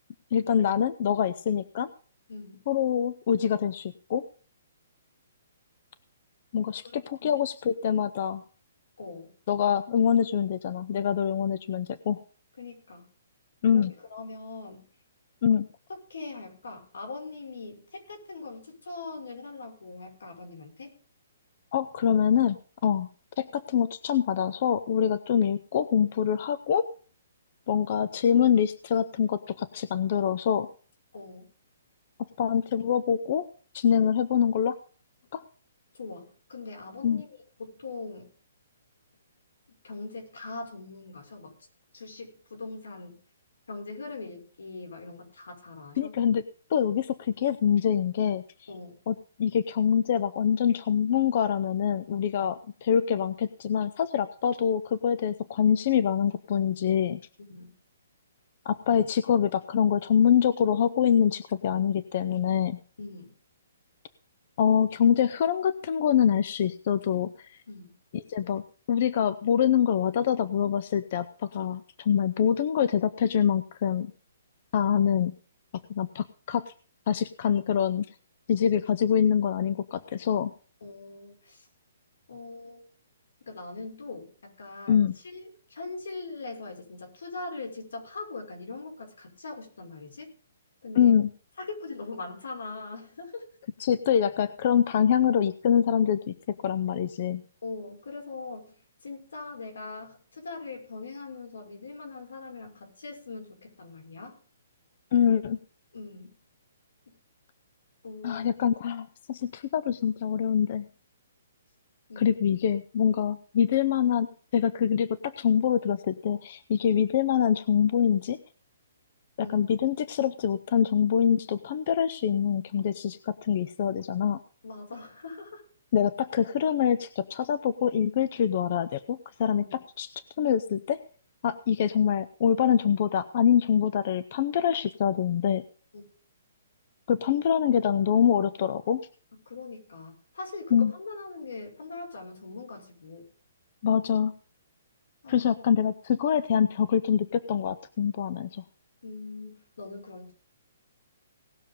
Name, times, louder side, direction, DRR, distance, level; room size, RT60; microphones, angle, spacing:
voice 1, 0.3-1.9 2.7-4.2 6.5-8.4 9.5-12.2 13.6-13.9 15.4-15.7 21.7-23.1 23.4-26.9 27.7-30.7 32.4-33.5 33.7-34.8 35.3-35.4 37.0-37.2 46.0-46.4 46.7-48.4 49.1-57.2 58.7-62.8 64.6-67.6 68.1-68.6 68.9-74.1 74.7-75.3 75.9-76.6 77.1-78.1 78.5-80.5 84.9-85.2 91.0-91.3 93.8-97.4 105.1-105.6 108.2-110.9 112.2-118.4 119.4-124.4 125.9-130.1 130.4-131.0 131.4-135.6 137.1-139.1 140.7-140.9 143.8-144.3 145.3-148.6, left 8 dB, 35° left, 14 dB, 0.5 m, -25 dB
voice 2, 2.3-2.6 6.8-7.4 9.0-9.3 12.6-13.0 13.7-14.8 16.1-21.0 31.1-31.5 35.9-37.3 37.6-38.3 39.8-41.5 41.9-43.2 43.7-46.2 48.7-49.0 52.4-52.5 57.5-57.7 63.0-63.3 67.7-67.9 80.8-81.7 82.3-82.9 83.5-90.3 90.8-91.2 91.6-93.5 97.6-98.8 99.0-104.4 105.9-106.4 107.1-107.2 108.0-108.5 112.1-112.4 119.4-119.6 124.6-125.6 129.5-129.8 135.9-136.0 139.5-143.3 145.2-145.6 149.0-150.3, left 3 dB, 85° left, 2 dB, 6.0 m, -41 dB
18.5 x 6.8 x 5.3 m, 0.42 s
hypercardioid pair, 175°, 0 cm